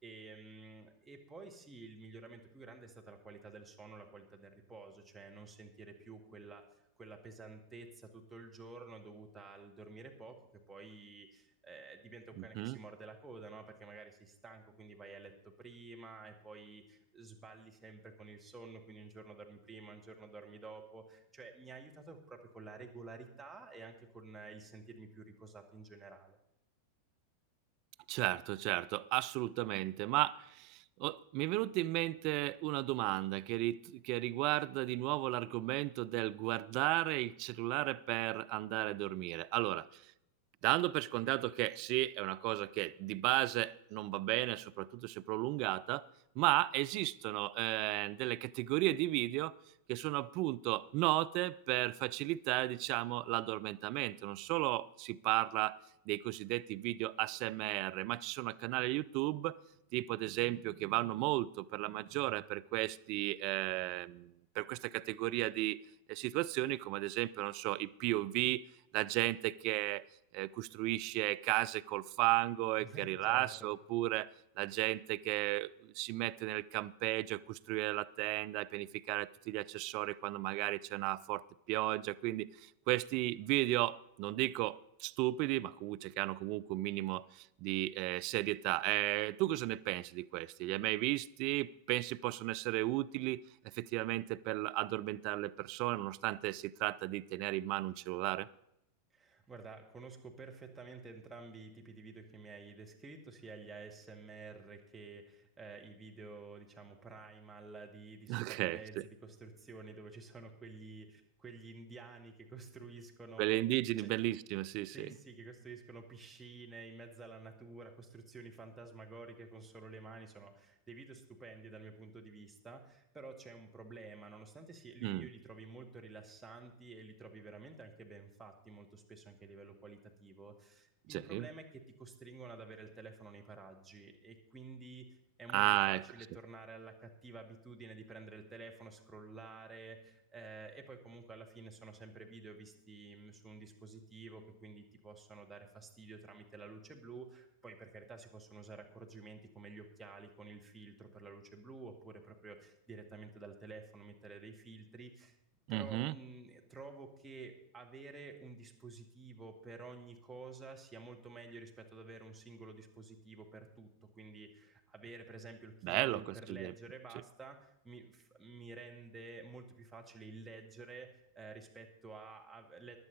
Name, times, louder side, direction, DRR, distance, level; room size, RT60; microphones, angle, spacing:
voice 1, 0.0-6.6 7.0-10.4 10.7-26.4 72.8-73.7 99.1-113.6 114.0-114.2 114.9-131.7 132.0-155.4 155.7-173.0, right 3 dB, 15° right, 1 dB, 2.0 m, -51 dB
voice 2, 12.4-12.8 28.1-40.0 40.6-46.1 46.4-49.5 49.9-55.8 56.1-59.6 59.9-65.8 66.1-68.6 68.9-70.0 70.3-74.3 74.6-93.4 93.7-98.5 108.3-109.0 113.4-115.1 125.0-125.3 131.1-131.5 135.5-136.0 155.7-156.2 165.8-166.7, right 18 dB, 45° right, 14 dB, 0.4 m, -34 dB
15.5 x 10.5 x 4.0 m, 0.81 s
figure-of-eight pair, 90°, 0 cm